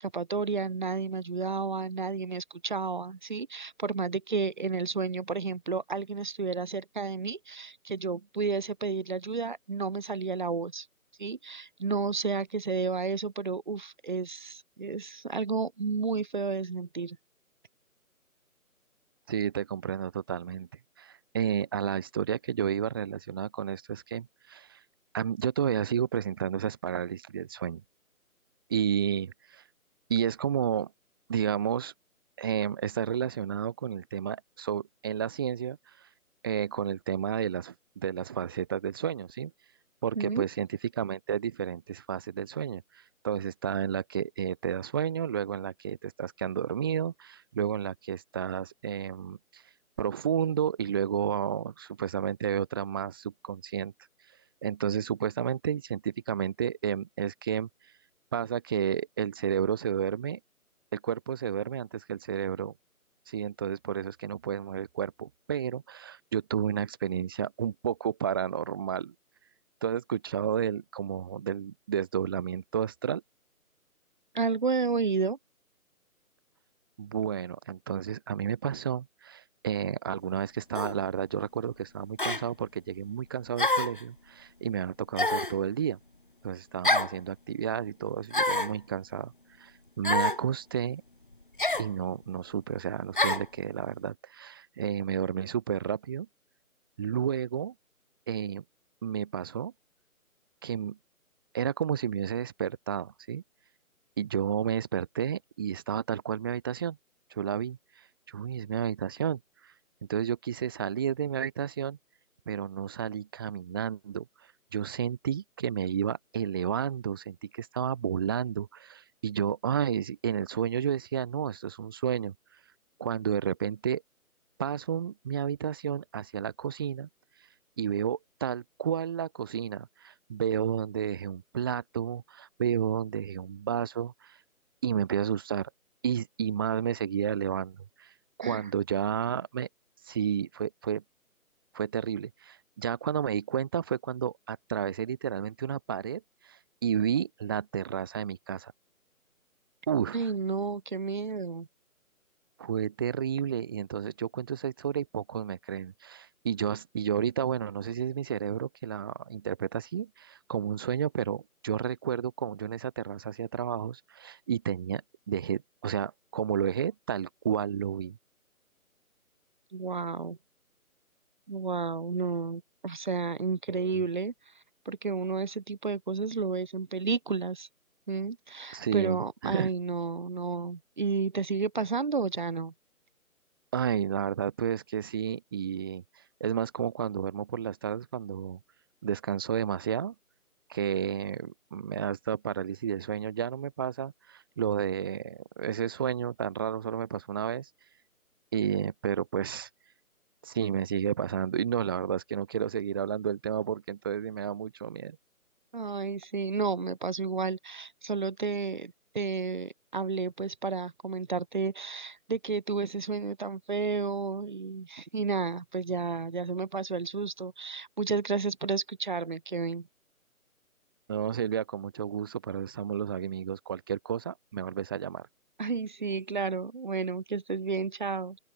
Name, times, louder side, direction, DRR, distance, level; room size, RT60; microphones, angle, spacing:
voice 1, 0.0-10.9 11.2-17.2 40.1-40.4 74.3-75.4 138.4-138.6 150.1-151.7 169.7-170.4 171.5-174.3 174.8-177.7 178.1-182.7 205.7-219.9 225.6-228.4, right 4 dB, 30° right, 1.3 m, -31 dB
voice 2, 19.3-20.7 21.0-24.8 25.1-27.8 28.7-29.6 30.1-30.9 31.3-31.9 32.4-35.8 36.4-39.5 40.0-40.7 40.9-42.8 43.2-49.6 50.0-53.9 54.6-57.7 58.3-60.4 60.9-62.7 63.3-69.1 69.8-73.2 77.0-86.0 86.4-89.3 89.6-89.7 90.0-91.0 91.8-96.3 97.0-97.7 98.3-98.6 99.0-99.7 100.6-101.0 101.5-103.4 104.2-107.0 107.3-107.8 108.3-109.4 110.1-112.0 112.5-114.3 114.7-122.3 123.0-124.0 124.6-127.1 127.8-134.1 134.8-135.7 136.0-138.1 138.4-139.7 140.1-141.0 141.7-146.2 146.5-148.7 149.9-150.2 152.6-165.0 165.3-168.2 173.7-174.0 178.7-179.7 183.7-186.0 186.4-188.6 189.0-190.1 190.7-197.7 198.5-199.7 200.4-205.2 221.1-225.2, right 8 dB, 15° right, 1.7 m, -31 dB
sound 1, 80.8-81.0 82.2-82.4 83.6-84.0 85.2-85.6 86.8-87.2 88.3-88.8 90.0-90.4 91.6-91.9 93.2-93.5, left 2 dB, 35° left, 0.6 m, -26 dB
open air
figure-of-eight pair, 160°, 44 cm